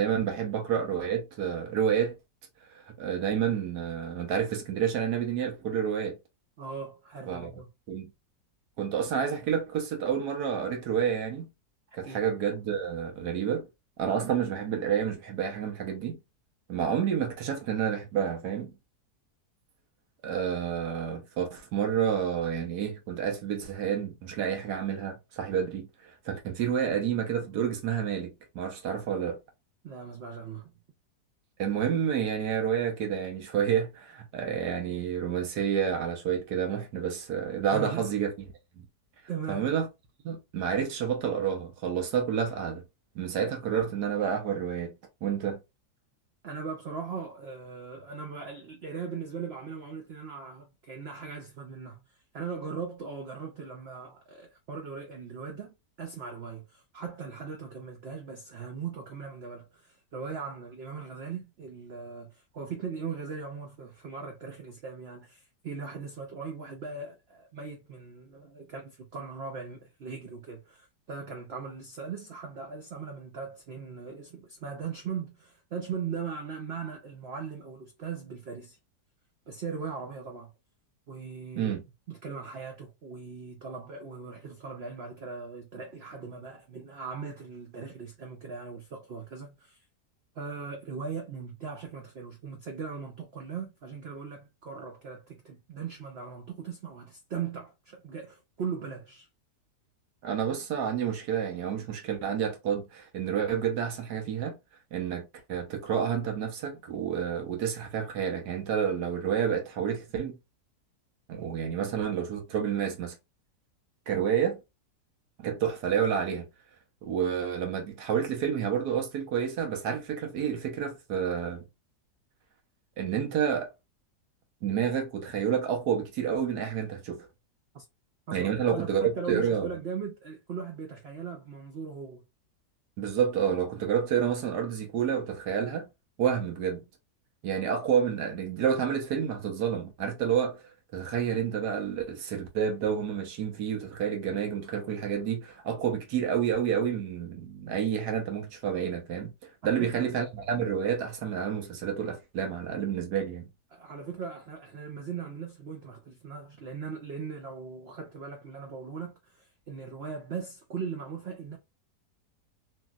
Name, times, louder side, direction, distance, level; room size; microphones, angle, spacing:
voice 1, 0.0-2.1 2.7-6.2 7.3-7.5 7.9-8.1 8.8-11.5 11.9-13.7 14.0-16.2 16.7-18.7 20.2-29.4 31.6-38.3 38.8-38.9 39.5-39.9 40.2-42.8 43.1-45.6 81.6-81.8 100.2-104.5 104.9-110.3 111.3-113.2 114.1-114.6 115.4-116.5 117.0-121.7 123.0-123.7 124.6-127.3 128.3-129.0 129.3-129.7 133.0-135.9 136.2-136.8 137.4-140.6 140.9-153.5, right 8 dB, 75° right, 1.3 m, -29 dB
voice 2, 6.6-7.7 12.0-12.2 29.8-30.7 37.7-38.1 39.3-39.7 46.4-78.8 79.5-80.5 81.1-81.8 82.1-89.8 90.3-99.3 127.7-127.8 128.3-132.2 149.6-150.1 153.7-161.6, right 6 dB, 60° right, 0.6 m, -39 dB
3.1 x 2.7 x 2.3 m
omnidirectional pair, 1.8 m